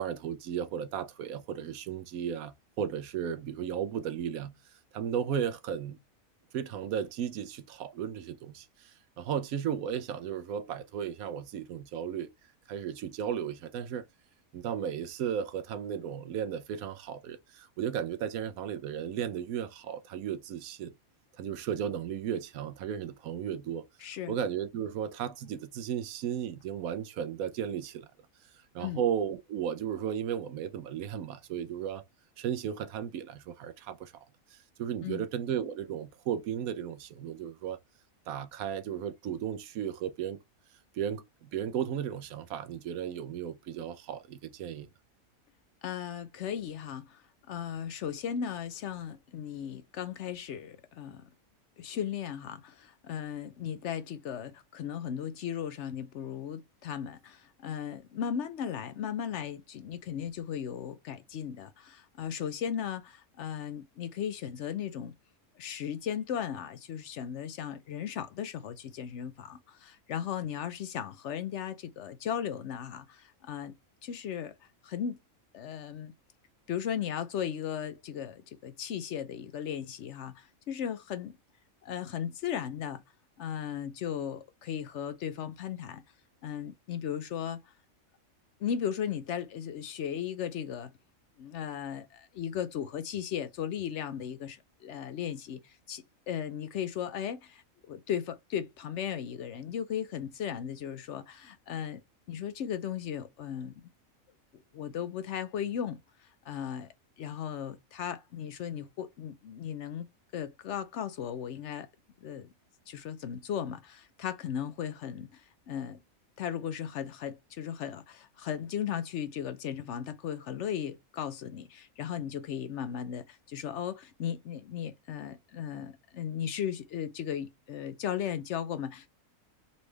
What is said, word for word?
二头肌啊，或者大腿啊，或者是胸肌啊，或者是比如说腰部的力量，他们都会很非常地积极去讨论这些东西。然后其实我也想就是说摆脱一下我自己这种焦虑，开始去交流一下，但是你到每一次和他们那种练得非常好的人，我就感觉在健身房里的人练得越好，他越自信，他就是社交能力越强，他认识的朋友越多。我是。感觉就是说他自己的自信心已经完全地建立起来了。然嗯。后我就是说因为我没怎么练嘛，所以就是说身形和他们比来说还是差不少的。就是你觉得嗯。针对我这种破冰的这种行动，就是说打开就是说主动去和别人别人别人沟通的这种想法，你觉得有没有比较好的一个建议呢？呃，可以哈。呃，首先呢，像你刚开始，呃，训练哈，呃，你在这个可能很多肌肉上你不如他们，呃，慢慢地来，慢慢来，就你肯定就会有改进的。呃，首先呢，呃，你可以选择那种时间段啊，就是选择像人少的时候去健身房。然后你要是想和人家这个交流呢哈，呃，就是很呃，比如说你要做一个这个这个器械的一个练习哈，就是很呃，很自然地，呃，就可以和对方攀谈。嗯，你比如说你比如说你在呃，学一个这个呃，一个组合器械做力量的一个是呃，练习，其呃，你可以说，哎，我对方对旁边有一个人，你就可以很自然地就是说，呃，你说这个东西，嗯，我都不太会用，呃，然后他你说你会你你能，呃，告告诉我我应该，呃，就说怎么做嘛？他可能会很呃，他如果是很很就是很很经常去这个健身房，他会很乐意告诉你，然后你就可以慢慢地就说，哦，你你你呃，呃，呃，你是呃，这个呃，教练教过吗？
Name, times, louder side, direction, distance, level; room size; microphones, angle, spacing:
voice 1, 0.0-4.6 4.9-6.0 6.5-12.3 12.7-14.1 14.5-20.9 21.4-23.9 24.3-28.1 28.7-32.0 32.4-34.1 34.5-37.8 38.3-40.4 40.9-44.9, right 8 dB, 80° right, 1.1 m, -35 dB
voice 2, 24.0-24.4 28.8-29.0 35.0-35.3 45.8-51.3 51.8-65.1 65.6-73.7 74.0-75.2 75.5-76.1 76.7-81.3 81.8-83.0 83.4-86.0 86.4-87.7 88.6-90.9 91.4-102.0 102.3-103.7 104.5-111.9 112.2-112.5 112.9-116.0 116.4-129.1, left 9 dB, 65° left, 0.8 m, -36 dB
4.1 x 3.2 x 3.3 m
omnidirectional pair, 1.5 m